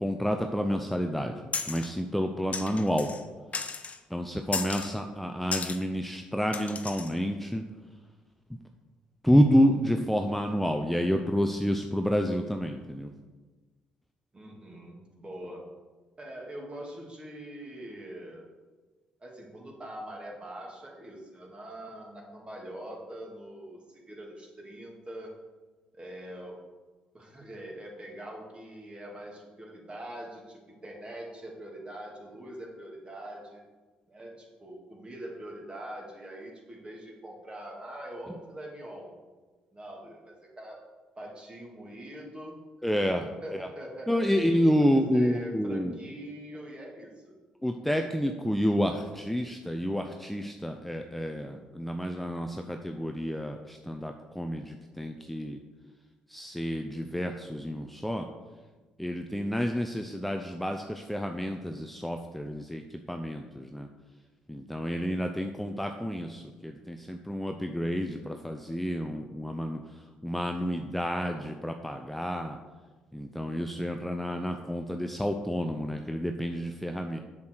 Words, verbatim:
contrata pela mensalidade, mas sim pelo plano anual. Então você começa a administrar mentalmente tudo de forma anual. E aí eu trouxe isso para o Brasil também, entendeu? Uhum, boa. É, eu gosto de... Assim, quando tá a maré baixa, é isso. É na, na cambalhota, no se vira nos trinta. É, é, é pegar o que é mais prioridade, tipo, internet é prioridade, luz é prioridade, né? Tipo, comida é prioridade. E aí, tipo, em vez de comprar, ah, eu amo filé mignon. Não, vai ser ca- patinho moído, É, é. Não, e, e vai o, ser o, franguinho, e é isso. O técnico e o artista, e o artista, é, é, ainda mais na nossa categoria stand-up comedy, que tem que ser diversos em um só, ele tem nas necessidades básicas ferramentas e softwares e equipamentos, né? Então ele ainda tem que contar com isso, que ele tem sempre um upgrade para fazer, um, uma, uma anuidade para pagar. Então isso entra na, na conta desse autônomo, né? Que ele depende de ferramentas.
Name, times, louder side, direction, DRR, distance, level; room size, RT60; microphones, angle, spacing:
voice 1, 0.0-1.3 1.7-3.1 4.1-7.6 9.2-13.1 42.8-43.3 43.6-43.7 44.1-45.9 47.6-55.6 56.3-58.3 59.0-63.9 64.5-69.8 70.2-72.6 73.1-77.2, equal, 5° left, 5 dB, 0.6 m, -29 dB
sound 1, 1.5-1.9 2.5-3.2 3.5-4.0 4.5-4.9 5.5-5.8 6.5-7.1, left 5 dB, 40° left, 0.7 m, -34 dB
voice 2, 14.3-15.7 16.2-18.5 19.2-25.4 25.9-26.6 27.1-33.6 34.1-39.2 39.7-40.8 41.2-42.6 43.4-44.5 44.8-47.4, right 1 dB, 30° right, 0 dB, 2.3 m, -43 dB
6.9 x 6.6 x 4.6 m, 1.3 s
hypercardioid pair, 50°, 4 cm